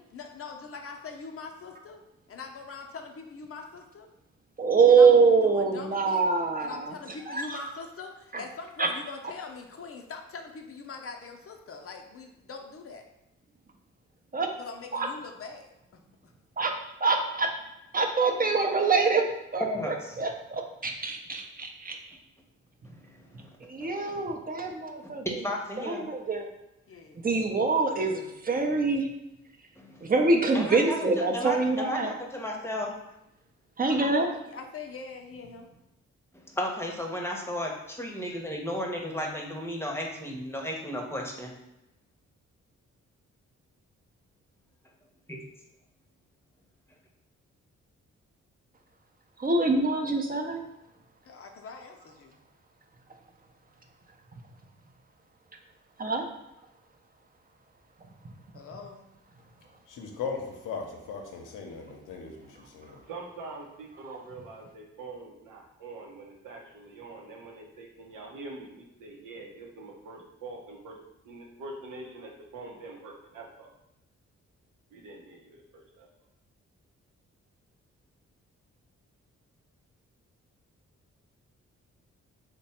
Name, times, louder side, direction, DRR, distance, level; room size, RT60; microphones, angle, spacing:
voice 1, 0.1-2.0 2.3-4.1 4.9-5.2 5.4-6.2 6.6-13.0 14.6-15.7 26.9-27.2 33.8-35.7 51.3-52.3 58.5-59.0, left 4 dB, 45° left, 3 dB, 0.6 m, -42 dB
voice 2, 4.6-7.7 8.3-8.4 8.8-8.9 14.3-14.5 14.9-15.1 16.6-16.7 17.0-17.5 17.9-19.2 19.5-22.0 23.7-25.2 25.9-26.5 27.2-29.1 30.0-32.1 33.8-34.3 49.4-50.6 56.0-56.2 64.1-64.2, right 4 dB, 30° right, 3 dB, 0.6 m, -24 dB
voice 3, 19.6-20.2 22.8-23.0 23.3-23.5 23.8-24.2 25.2-26.1 29.8-30.1 30.5-32.9 36.3-41.5 45.3-45.4, left 1 dB, 10° left, 0 dB, 0.8 m, -34 dB
voice 4, 59.9-63.0, left 5 dB, 85° left, 1 dB, 0.7 m, -38 dB
voice 5, 63.1-71.0 71.3-73.7 74.9-76.1, right 3 dB, 85° right, -1 dB, 0.8 m, -44 dB
3.1 x 2.2 x 4.2 m, 0.88 s
supercardioid pair, 50°, 31 cm